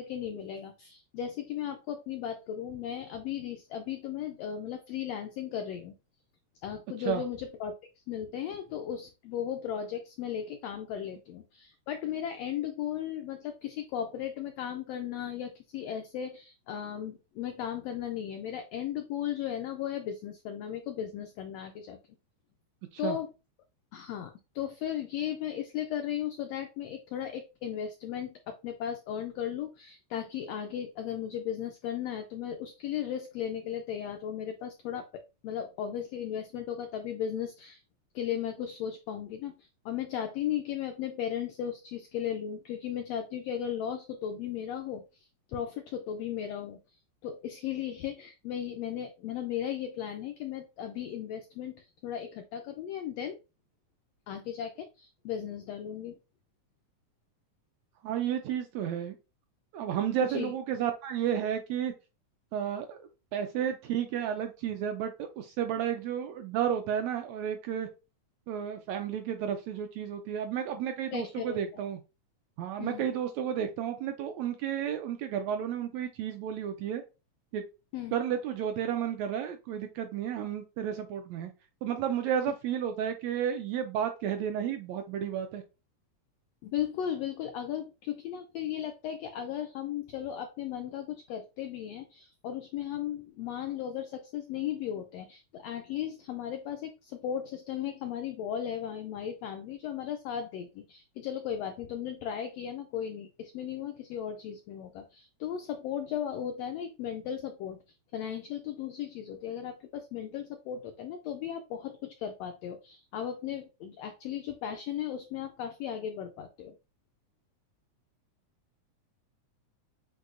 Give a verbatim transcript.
कि नहीं मिलेगा। जैसे कि मैं आपको अपनी बात करूं, मैं अभी रिस- अभी तो मैं अ, मतलब फ्रीलांसिंग कर रही हूँ। अ, कुछ जो अच्छा। जो मुझे प्रोजेक्ट्स मिलते हैं तो उस वो वो प्रोजेक्ट्स में लेके काम कर लेती हूँ। बट मेरा एंड गोल मतलब किसी कॉर्पोरेट में काम करना या किसी ऐसे अम, में काम करना नहीं है। मेरा एंड गोल जो है ना वो है बिजनेस करना, मेरे को बिजनेस करना है आगे जाके। तो अच्छा। हाँ, तो फिर ये मैं इसलिए कर रही हूँ सो दैट मैं एक थोड़ा एक इन्वेस्टमेंट अपने पास अर्न कर लूँ, ताकि आगे अगर मुझे बिजनेस करना है तो मैं उसके लिए रिस्क लेने के लिए तैयार हूँ। मेरे पास थोड़ा प- मतलब ऑब्वियसली इन्वेस्टमेंट होगा तभी बिजनेस के लिए मैं कुछ सोच पाऊंगी ना। और मैं चाहती नहीं कि मैं अपने पेरेंट्स से उस चीज के लिए लूं, क्योंकि मैं चाहती हूँ कि अगर लॉस हो तो भी मेरा हो, प्रॉफिट हो तो भी मेरा हो। तो इसीलिए मैं ये मैंने मतलब मेरा ये प्लान है कि मैं अभी इन्वेस्टमेंट थोड़ा इकट्ठा करूंगी एंड देन आगे जाके बिजनेस डालूंगी। हाँ, ये चीज़ तो है। अब हम जैसे जी। लोगों के साथ ना ये है कि अ, पैसे ठीक है, अलग चीज़ है, बट उससे बड़ा एक जो डर होता है ना, और एक फैमिली की तरफ से जो चीज़ होती है। अब मैं अपने कई दोस्तों प्रेशर को होता देखता हूँ। हाँ, है। मैं कई हम्म। दोस्तों को देखता हूँ अपने, तो उनके उनके घर वालों ने उनको ये चीज़ बोली होती है कि हम्म। कर ले तू, जो तेरा मन कर रहा है, कोई दिक्कत नहीं है, हम तेरे सपोर्ट में हैं। तो मतलब मुझे ऐसा फील होता है कि ये बात कह देना ही बहुत बड़ी बात है। बिल्कुल बिल्कुल, अगर क्योंकि ना फिर ये लगता है कि अगर हम चलो अपने मन का कुछ करते भी हैं और उसमें हम मान लो अगर सक्सेस नहीं भी होते हैं, तो एटलीस्ट हमारे पास एक सपोर्ट सिस्टम है, एक हमारी वॉल है वहाँ, हमारी फैमिली जो हमारा साथ देगी कि चलो कोई बात नहीं, तुमने ट्राई किया ना, कोई नहीं, इसमें नहीं हुआ किसी और चीज में होगा। तो वो सपोर्ट जब होता है ना, एक मेंटल सपोर्ट, फाइनेंशियल तो दूसरी चीज होती है, अगर आपके पास मेंटल सपोर्ट होता है ना तो भी आप बहुत कुछ कर पाते हो। आप अपने एक्चुअली जो पैशन है उसमें आप काफी आगे बढ़ पाते हो।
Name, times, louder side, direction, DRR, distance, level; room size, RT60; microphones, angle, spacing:
voice 1, 0.0-5.9 6.6-7.7 8.1-22.0 23.0-23.3 23.9-37.8 38.1-46.8 47.2-53.4 54.3-56.2 60.2-60.5 71.1-71.6 72.8-73.1 77.9-78.2 86.6-107.8 108.1-116.8, left 9 dB, 85° left, 6 dB, 1.4 m, -36 dB
voice 2, 58.0-59.1 59.7-61.9 62.5-63.0 63.3-67.9 68.5-72.0 72.6-77.0 77.5-77.6 78.1-81.5 81.8-85.6, right 9 dB, 80° right, 6 dB, 1.6 m, -32 dB
8.0 x 2.7 x 2.5 m, 0.29 s
omnidirectional pair, 3.5 m